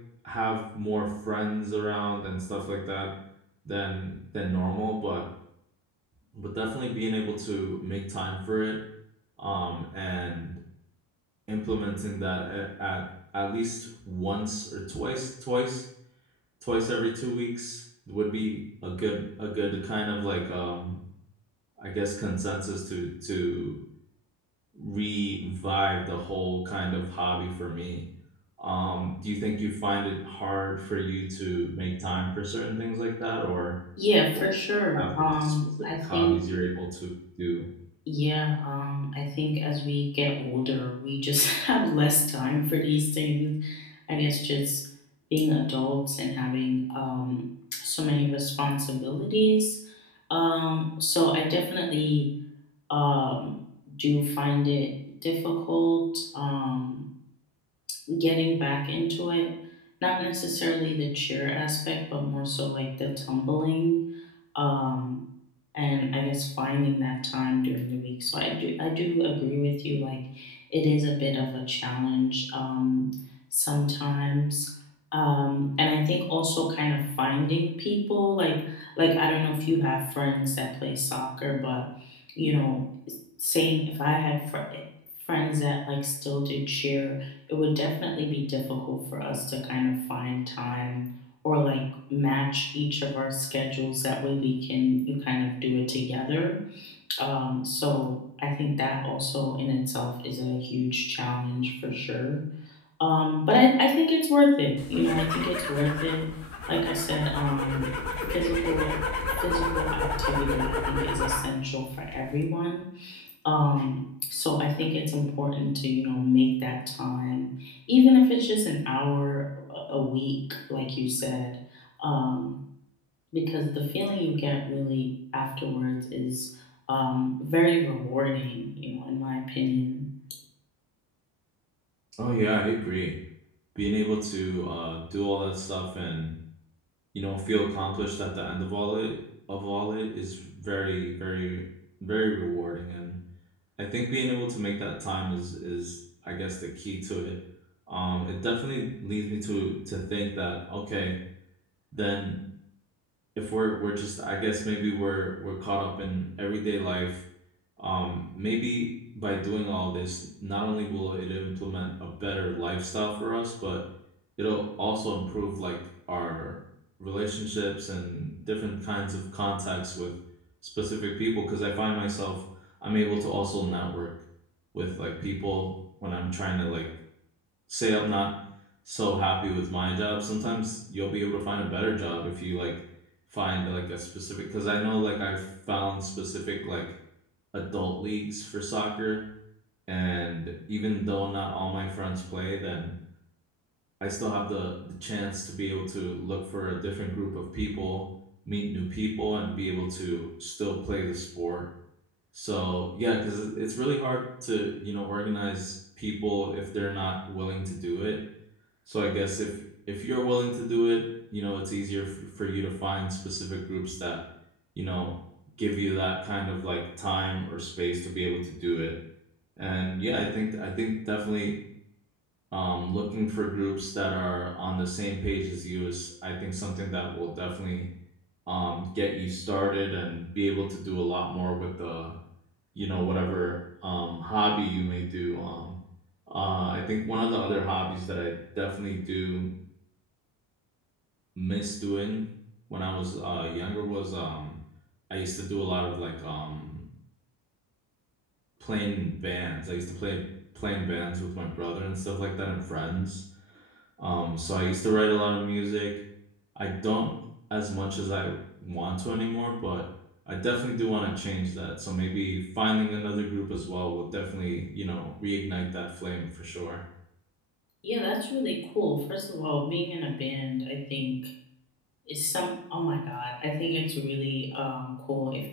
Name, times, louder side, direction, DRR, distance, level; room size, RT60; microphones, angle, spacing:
voice 1, 0.2-3.1 3.6-5.3 6.3-8.8 9.4-10.5 11.5-13.0 13.3-15.9 16.6-21.0 21.8-23.8 24.7-28.0 28.6-33.8 34.9-35.1 36.0-37.1 37.4-37.7 132.2-133.2 133.8-136.3 137.1-139.2 139.5-141.6 142.0-143.2 143.8-146.0 146.2-147.3 147.9-151.2 151.9-152.4 153.4-157.2 157.8-163.8 164.4-165.8 166.1-166.6 167.0-170.1 170.7-172.4 172.8-174.1 174.7-175.7 176.0-176.9 177.7-178.4 178.9-182.7 183.3-186.9 187.5-189.2 189.9-192.9 194.0-198.1 198.5-201.7 202.3-208.2 208.9-209.5 209.9-211.0 211.3-214.2 214.8-215.2 215.6-218.9 219.6-221.5 222.5-227.9 228.5-232.1 232.8-233.6 233.8-235.7 236.3-239.5 241.4-242.3 242.7-244.6 245.1-246.8 248.6-250.3 250.5-253.2 253.5-253.7 254.0-255.9 256.6-257.1 257.5-259.8 260.3-266.8, right 1 dB, 15° right, -5 dB, 0.4 m, -30 dB
voice 2, 34.0-36.4 38.1-44.8 45.3-47.4 47.7-49.9 50.3-52.3 52.9-53.5 53.9-54.9 55.2-57.1 57.9-59.5 60.0-64.2 64.5-65.2 65.7-73.1 73.5-74.7 75.1-84.8 85.3-91.1 91.4-106.3 106.7-107.9 108.3-108.9 109.4-122.6 123.3-126.5 126.9-130.1 267.8-271.3 272.1-275.5, left 2 dB, 30° left, 0 dB, 0.8 m, -27 dB
sound 1, 104.8-111.5 111.9-112.4, left 3 dB, 70° left, 0.7 m, -31 dB
2.4 x 2.2 x 3.4 m, 0.71 s
supercardioid pair, 100°, 49 cm